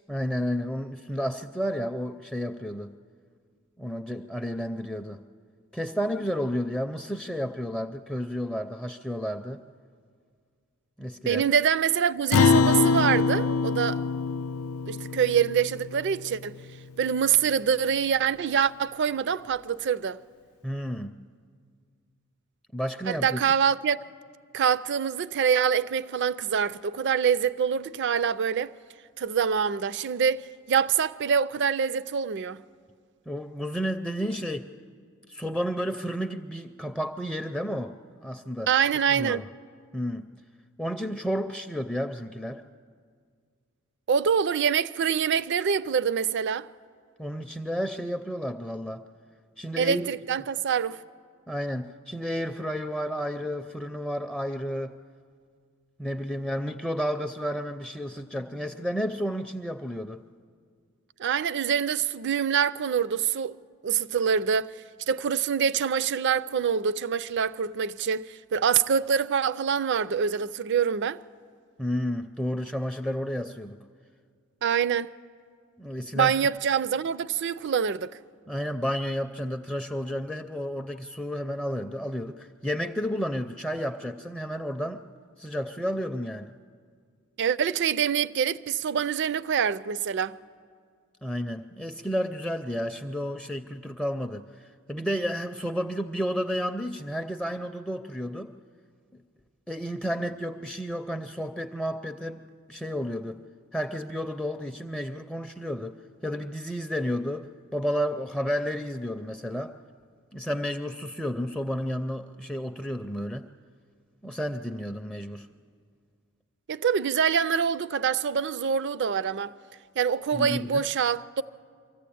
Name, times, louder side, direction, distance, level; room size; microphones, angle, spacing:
voice 1, 0.1-2.9 3.8-5.2 5.7-9.6 11.0-11.4 20.6-21.2 22.7-23.4 33.3-34.7 35.3-37.9 38.2-38.7 39.1-39.5 39.9-40.3 40.8-42.6 47.2-49.0 49.6-50.1 51.5-55.0 56.0-60.2 71.8-73.8 75.8-76.3 78.5-85.0 85.4-86.5 91.2-98.5 99.1-99.2 99.7-102.4 102.7-103.4 103.7-106.0 106.2-109.8 110.3-113.5 114.2-115.5 120.3-120.8, equal, 5° left, 0.4 m, -31 dB
voice 2, 11.2-14.0 14.9-16.6 17.0-20.2 23.1-24.0 24.5-28.7 29.2-32.6 38.7-39.4 44.1-46.7 49.8-51.0 61.2-63.5 63.8-64.7 65.1-71.2 74.6-75.1 76.1-78.2 87.4-90.4 116.7-119.5 120.0-121.4, right 7 dB, 55° right, 0.4 m, -25 dB
Acoustic guitar, 12.3-17.0, left 4 dB, 80° left, 0.5 m, -25 dB
24.5 x 14.5 x 8.5 m
head